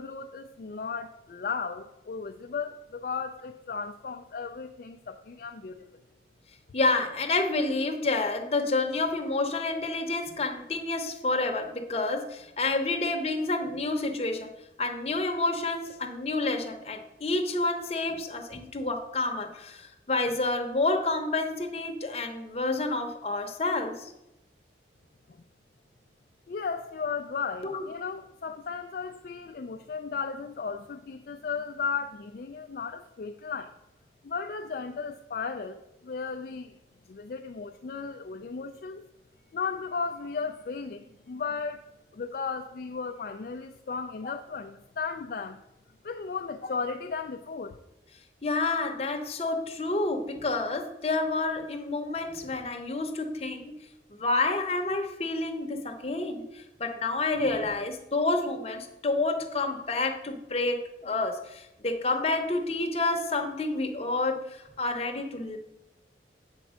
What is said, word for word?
growth is not loud or visible because it transforms everything subtly and beautifully. Yeah, and I believe that the journey of emotional intelligence continues forever because every day brings a new situation, a new emotions, a new lesson, and each one shapes us into a calmer, wiser, more compassionate, and version of ourselves. Yes, you are right. You know, sometimes I feel emotional intelligence also teaches us that healing is not a straight line, but a gentle spiral where we visit emotional old emotions, not because we are failing, but because we were finally strong enough to understand them with more maturity than before. Yeah, that's so true because there were in moments when I used to think, why am I feeling this again? But now I realize those moments don't come back to break us. They come back to teach us something we ought are ready to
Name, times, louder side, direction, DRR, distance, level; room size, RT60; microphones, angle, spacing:
voice 1, 0.0-5.9 26.5-33.7 34.2-36.8 37.1-39.1 39.5-41.9 42.1-45.6 46.0-47.8, left 5 dB, 55° left, 5 dB, 0.4 m, -35 dB
voice 2, 6.7-14.5 14.8-24.1 27.6-27.9 48.4-53.8 54.1-65.6, left 2 dB, 35° left, 4 dB, 0.8 m, -29 dB
8.0 x 4.5 x 6.2 m, 0.91 s
head